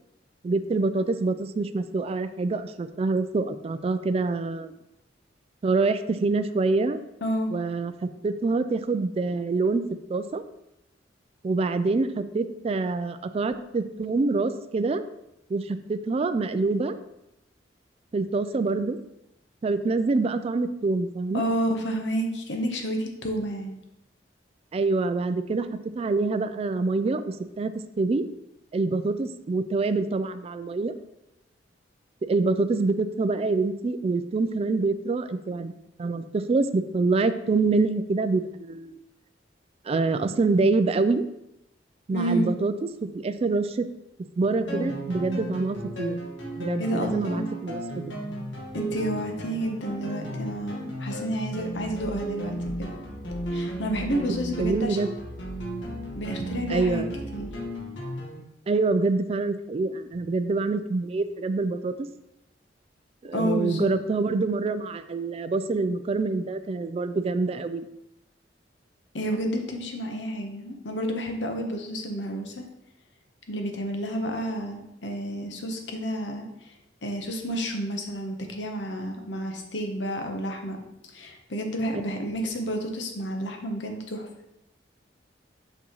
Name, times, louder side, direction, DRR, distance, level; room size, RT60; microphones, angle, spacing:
voice 1, 0.4-4.8 5.6-7.0 7.5-9.8 10.1-10.4 11.4-15.1 15.5-17.0 18.1-19.0 19.6-21.4 24.7-25.7 25.9-27.7 28.0-28.2 28.7-31.0 32.3-35.7 36.0-39.0 39.9-41.3 42.1-42.7 43.1-43.9 44.4-46.2 46.6-48.1 54.6-55.1 56.7-57.1 58.7-62.1 63.2-67.9, right 3 dB, 35° right, 10 dB, 0.3 m, -26 dB
voice 2, 21.3-23.8 42.1-42.5 46.8-47.4 48.7-52.9 53.5-55.0 56.2-57.0 57.3-57.5 63.3-63.9 69.1-72.6 73.5-76.7 77.0-80.8 81.1-84.3, equal, 75° left, 4 dB, 0.9 m, -30 dB
sound 1, 44.7-58.4, right 1 dB, 90° left, 1.5 m, -34 dB
6.0 x 5.5 x 3.0 m, 0.84 s
head